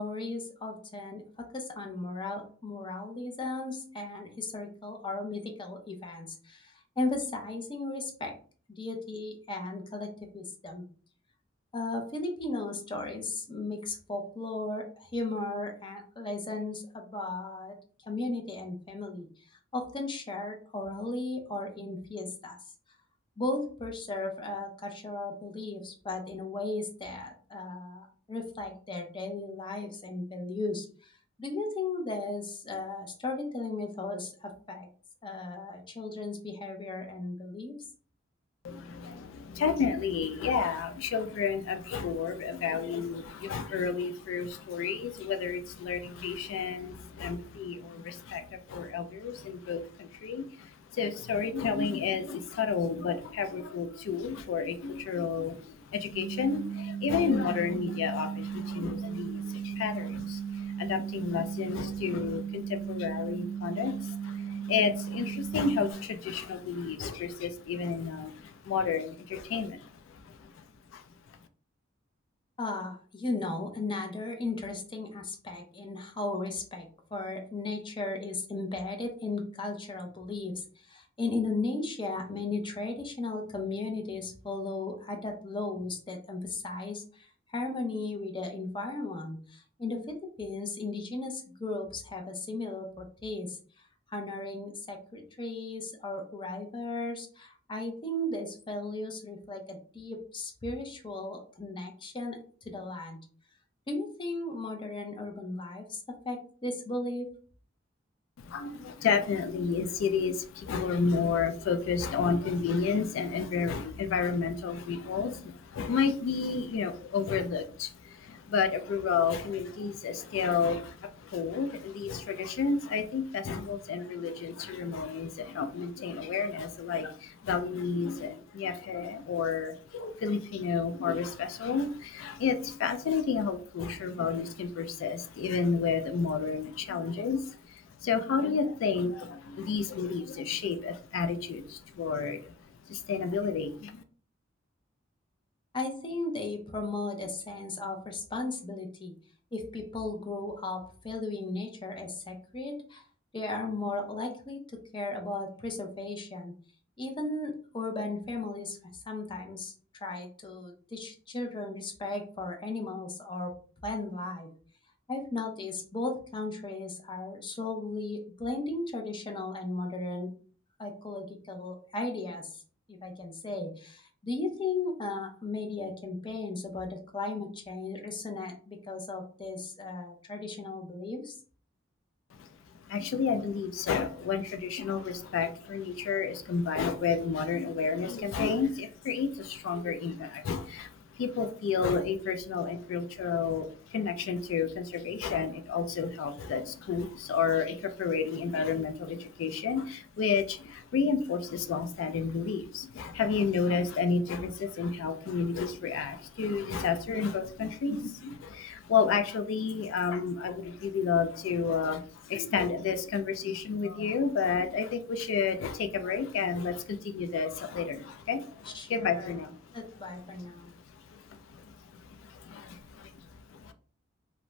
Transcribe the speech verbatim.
Stories often focus on moral moralisms and historical or mythical events, emphasizing respect, duty, and collective wisdom. Uh, Filipino stories mix folklore, humor, and lessons about community and family, often shared orally or in fiestas. Both preserve uh, cultural beliefs, but in ways that uh, reflect their daily lives and values. Do you think this uh, storytelling methods affects uh, children's behavior and beliefs? Definitely, yeah. Children absorb a value early through stories, whether it's learning patience, empathy, or respect for elders in both country. So storytelling is a subtle but powerful tool for a cultural education. Even in modern media often continues these patterns, adapting lessons to contemporary context. It's interesting how traditional beliefs persist even in uh, modern entertainment. Uh, you know, another interesting aspect in how respect for nature is embedded in cultural beliefs. In Indonesia, many traditional communities follow adat laws that emphasize harmony with the environment. In the Philippines, indigenous groups have a similar practice, honoring sacred trees or rivers. I think these values reflect a deep spiritual connection to the land. Do you think modern urban lives affect this belief? Definitely, in cities, people are more focused on convenience and envir- environmental rituals might be, you know, overlooked. But rural communities still uphold these traditions. I think festivals and religious ceremonies help maintain awareness, like Balinese Nyepe or Filipino Harvest Festival. It's fascinating how cultural values can persist even with modern challenges. So, how do you think these beliefs shape attitudes toward sustainability? I think they promote a sense of responsibility. If people grow up valuing nature as sacred, they are more likely to care about preservation. Even urban families sometimes try to teach children respect for animals or plant life. I've noticed both countries are slowly blending traditional and modern ecological ideas, if I can say. Do you think uh, media campaigns about the climate change resonate because of these uh, traditional beliefs? Actually, I believe so. When traditional respect for nature is combined with modern awareness campaigns, it creates a stronger impact. People feel a personal and cultural connection to conservation. It also helps that schools are incorporating environmental education, which reinforces long-standing beliefs. Have you noticed any differences in how communities react to disaster in both countries? Well, actually, um, I would really love to uh, extend this conversation with you, but I think we should take a break and let's continue this later. Okay? Goodbye for Sure. now. Goodbye for now.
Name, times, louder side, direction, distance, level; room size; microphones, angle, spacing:
voice 1, 0.0-8.3 8.7-10.8 11.7-17.7 18.0-19.3 19.7-22.6 23.4-34.9 35.2-37.8 72.6-93.6 94.1-102.4 102.7-103.2 103.9-107.3 145.7-149.2 149.5-153.0 153.3-156.5 157.0-158.8 159.1-159.7 160.0-163.6 163.8-164.5 165.1-170.3 170.8-172.6 172.9-181.4 218.7-219.3 219.7-220.7, left 2 dB, 25° left, 0.5 m, -36 dB
voice 2, 38.6-70.6 70.9-71.0 108.4-142.5 142.9-144.0 182.4-182.5 182.8-219.6 220.6-223.7, left 6 dB, 90° left, 0.3 m, -31 dB
sound 1, 56.1-65.9, right 8 dB, 85° right, 0.5 m, -36 dB
2.5 x 2.1 x 3.0 m
head